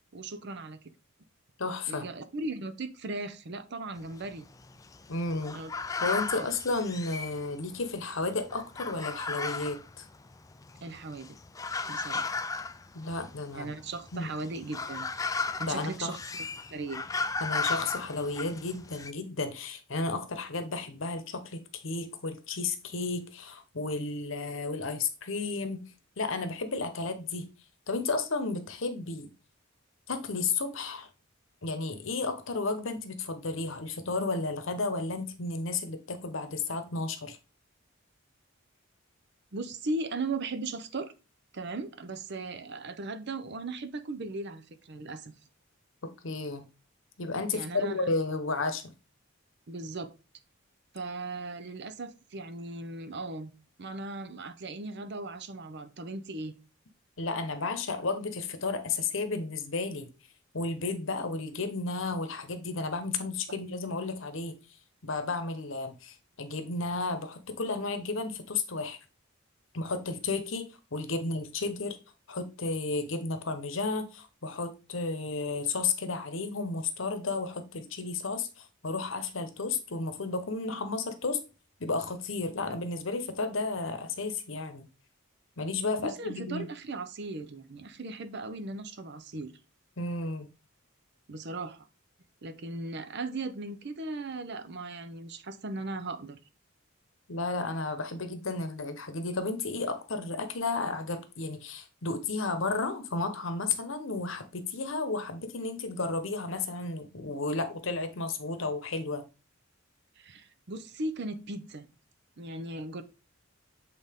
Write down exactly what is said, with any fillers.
وشكرا على كده. تحفة. الج- سوري لو قلت لك فراخ، لا طبعا جمبري. امم انا هو انت اصلا آه، ليكي في الحوادق اكتر ولا الحلويات؟ الحوادق بصراحة. لا ده يعني انا انا شخص حوادق جدا. انت ده انا شكلك شخص شخص سكريات. انا شخص حلويات جدا جدا. يعني انا اكتر حاجات بحبها الشوكليت كيك والتشيز كيك وال والايس كريم. لا انا بحب الاكلات دي. طب انت اصلا بتحبي تاكلي الصبح؟ يعني ايه اكتر وجبة انت بتفضليها، الفطار ولا الغدا، ولا انت من الناس اللي بتاكل بعد الساعة اتناشر؟ بصي انا ما بحبش افطر، تمام، بس اتغدى، وانا احب اكل بالليل على فكرة للاسف. اوكي، يبقى انت يعني فطار انا و- وعشاء. بالظبط. فللاسف يعني اه ما انا هتلاقيني غدا وعشاء مع بعض. طب انتي ايه؟ لا انا بعشق وجبة الفطار، اساسية بالنسبة لي. والبيض بقى والجبنة والحاجات دي، ده انا بعمل ساندوتش جبنة لازم اقولك عليه. ب- بعمل آه، جبنة، بحط كل انواع الجبن في توست واحد. بحط التركي والجبنة التشيدر، بحط آه، جبنة بارميجان، واحط آه، صوص كده عليهم مستردة، واحط التشيلي صوص، واروح قافلة التوست، والمفروض بكون محمصة التوست. بيبقى خطير. لا انا بالنسبة لي الفطار ده اساسي يعني. ماليش بقى في بصي اكل انا الفطار بالليل. اخري عصير، يعني اخري احب قوي ان انا اشرب عصير امم بصراحة. لكن ازيد من كده لا، ما يعني مش حاسة ان انا هقدر. لا لا انا بحب جدا ال- الحاجات دي. طب انت ايه اكتر اكله عجبت يعني، دقتيها بره في مطعم مثلا وحبيتيها وحبيتي ان انت تجربيها مثلا، ولا وطلعت مظبوطه وحلوه؟ بصي كانت بيتزا، يعني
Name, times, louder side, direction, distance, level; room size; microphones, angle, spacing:
voice 1, 0.1-0.8 1.9-4.5 5.5-5.7 6.1-6.5 10.8-11.4 11.9-12.3 13.5-15.1 15.6-17.0 39.5-41.1 41.5-45.3 47.5-48.1 49.7-50.1 50.9-53.5 53.8-56.5 86.0-89.5 91.3-91.9 92.4-96.4 110.2-111.9 112.4-113.0, right 2 dB, 55° right, 0.7 m, -37 dB
voice 2, 1.6-2.0 5.1-5.5 6.0-10.1 12.9-13.7 14.1-14.3 15.7-16.2 17.4-25.8 26.2-27.4 27.9-29.3 30.1-31.1 31.6-37.4 46.2-46.6 47.2-48.9 57.2-60.1 60.5-64.5 65.0-69.0 69.7-72.0 72.3-81.4 81.8-84.9 85.6-86.7 90.0-90.5 97.3-109.2, left 3 dB, 65° left, 1.0 m, -33 dB
sound 1, 4.0-7.9 8.2-19.1, left 4 dB, 15° left, 0.3 m, -35 dB
7.7 x 3.9 x 3.6 m
head